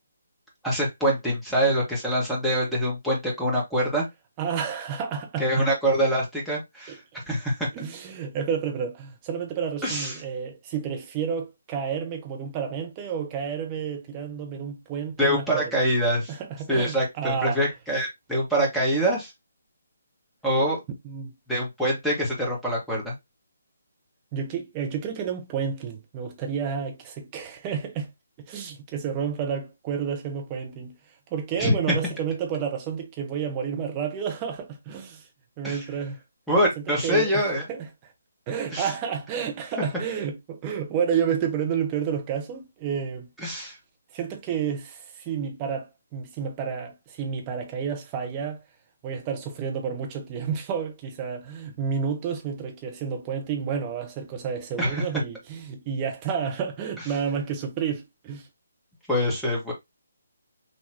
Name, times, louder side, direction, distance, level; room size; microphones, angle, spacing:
voice 1, 0.6-4.1 5.4-7.7 9.8-10.1 15.2-16.3 16.7-19.3 20.4-20.8 21.5-23.1 31.6-31.9 35.6-35.8 36.5-37.6 38.7-38.9 43.4-43.7 54.8-55.0 59.1-59.7, equal, ahead, 1.6 m, -25 dB
voice 2, 4.4-5.6 6.9-7.2 7.7-15.8 16.3-17.6 21.0-21.3 24.3-28.1 28.5-30.9 31.3-35.3 35.6-36.2 36.8-38.1 38.5-43.3 44.1-48.6 49.0-58.5, right 7 dB, 20° right, 1.0 m, -30 dB
5.8 x 2.9 x 2.9 m
figure-of-eight pair, 140°, 0 cm